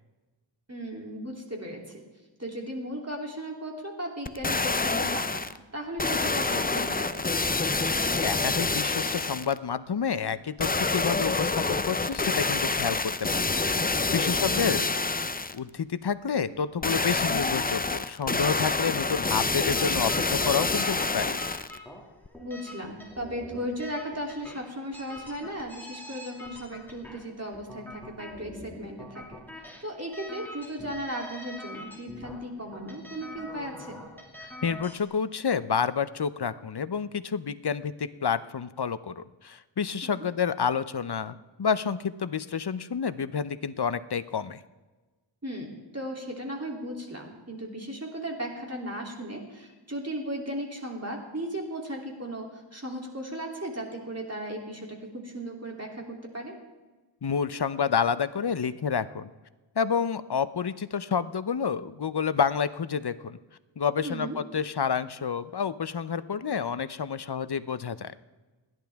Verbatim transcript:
হুম, বুঝতে পেরেছি। তো যদি মূল গবেষণাপত্র বা বিজ্ঞানী প্রবন্ধ পান, তাহলে সেটা যাচাই কিভাবে করবেন? সেক্ষেত্রে একাধিক বিশ্বস্ত সংবাদ মাধ্যমে একই তথ্য কিভাবে উপস্থাপন করছে সেটা কিন্তু খেয়াল করতে পারেন। বিশেষজ্ঞের উদ্ধৃতি থাকলে তথ্যগুলো বেশি নির্ভরযোগ্য। সন্দেহ থাকলে নতুন আপডেটের জন্য অপেক্ষা করাও কিন্তু উপকারী। বুঝলাম। তবে ধৈর্য রাখা তো আসলে সবসময় সহজ হয় না। বিশেষ করে যখন সবাই একটু উত্তেজিত অবস্থায় থাকে বা একটু এক্সাইটমেন্ট এ থাকে। তো এক্ষেত্রে দ্রুত জানার আগ্রহের জন্য বিভ্রান্তি কমানোর কোনো কি উপায় আছে? নির্ভরযোগ্য উৎসে বারবার চোখ রাখুন এবং কিছু বিজ্ঞান ভিত্তিক প্ল্যাটফর্ম ফলো করুন। বিশেষজ্ঞদের আলোচনা বা সংক্ষিপ্ত বিশ্লেষণ শুনলে বিভ্রান্তি কিন্তু অনেকটাই কমে। হুম, তো সেটা না হয় বুঝলাম। কিন্তু বিশেষজ্ঞদের ব্যাখ্যাটা না শুনে জটিল বৈজ্ঞানিক সংবাদ নিজে বোঝার কি কোনো সহজ কৌশল আছে যাতে করে তারা এই বিষয়টাকে খুব সুন্দর করে ব্যাখ্যা করতে পারে? মূল সংবাদ আলাদা করে লিখে রাখুন এবং অপরিচিত শব্দগুলো গুগলে বাংলায় খুঁজে দেখুন। হুম। গবেষণাপত্রের সারাংশ বা উপসংহার পড়লে অনেক সময় সহজেই বোঝা যায়।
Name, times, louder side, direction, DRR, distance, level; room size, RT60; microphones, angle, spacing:
voice 1, 0.7-2.0 2.4-7.4 14.2-14.5 22.4-29.4 29.8-34.0 40.0-40.2 45.4-56.6 64.0-64.4, equal, 30° right, 0 dB, 3.1 m, -36 dB
sound 1, 4.3-5.6 6.0-9.6 10.6-15.6 16.8-21.8 22.3-22.4, left 3 dB, 20° left, 0.5 m, -27 dB
voice 2, 8.2-13.4 14.1-14.9 15.5-21.4 34.4-44.6 57.2-59.3 59.8-63.4 63.8-68.1, left 6 dB, 55° left, 14 dB, 0.7 m, -29 dB
sound 2, 19.7-35.0, left 1 dB, 5° left, 2.3 m, -44 dB
30.0 x 10.5 x 3.5 m, 1.2 s
wide cardioid pair, 45°, 48 cm